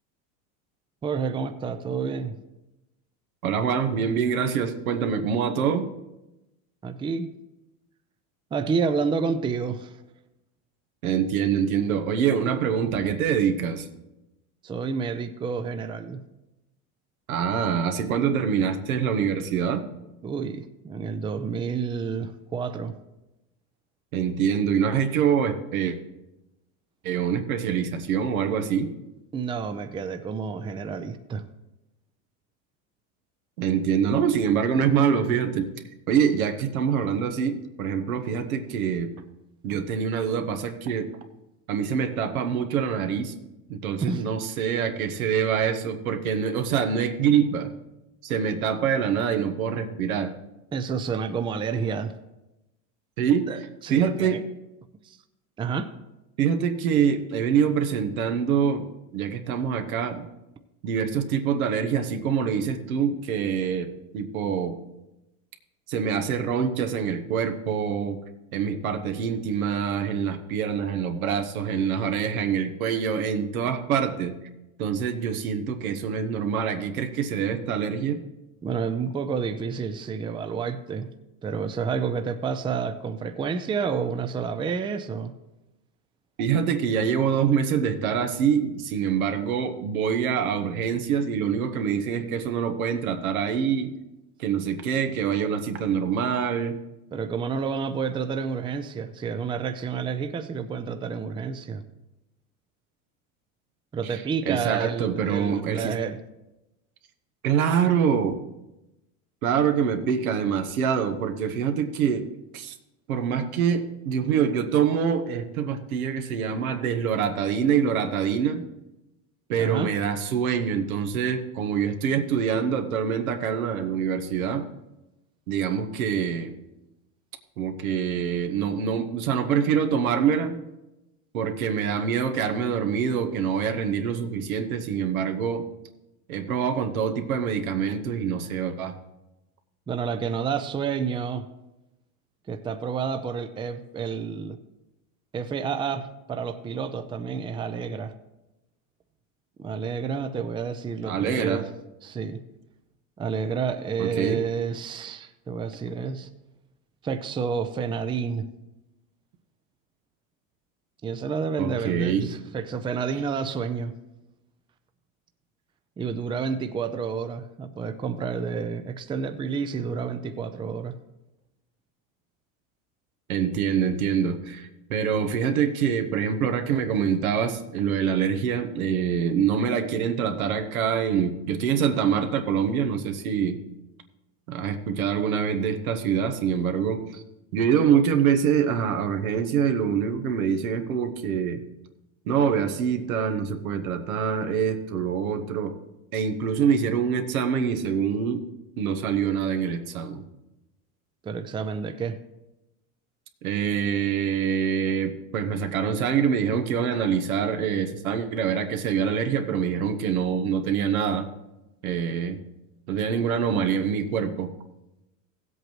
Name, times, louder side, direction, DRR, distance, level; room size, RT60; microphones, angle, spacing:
voice 1, 1.0-2.3 6.8-7.3 8.5-9.9 14.6-16.2 20.2-22.9 29.3-31.4 44.0-44.2 50.7-52.1 53.5-54.4 55.0-55.2 55.6-55.9 78.6-81.1 81.4-85.3 97.1-101.8 103.9-106.2 119.6-119.9 139.9-141.4 142.5-144.6 145.3-148.1 149.6-151.7 152.0-152.4 153.2-156.3 157.0-158.5 161.0-163.9 166.0-171.0 201.2-202.2, right 6 dB, 10° right, 9 dB, 0.4 m, -29 dB
voice 2, 3.4-5.9 11.0-13.9 17.3-19.8 24.1-25.9 27.0-28.9 33.6-35.7 36.1-39.1 39.6-41.1 41.7-43.3 43.7-47.7 48.2-50.3 53.2-53.5 53.9-54.4 56.4-58.9 59.1-60.3 60.8-64.8 65.9-68.2 68.5-74.4 74.8-78.2 86.4-93.9 94.4-96.8 104.0-104.1 104.5-105.9 107.4-108.4 109.4-112.2 112.5-112.7 113.1-118.6 119.5-124.7 125.5-126.5 127.6-130.6 131.3-135.7 136.3-138.9 151.0-151.6 154.0-154.4 161.6-162.3 173.3-183.6 184.5-187.2 187.5-191.6 192.3-195.7 196.1-198.4 198.8-200.2 203.4-211.3 211.8-212.4 212.9-214.5, right 7 dB, 90° right, 8 dB, 1.1 m, -25 dB
16.0 x 8.0 x 3.1 m, 0.96 s
supercardioid pair, 115°, 42 cm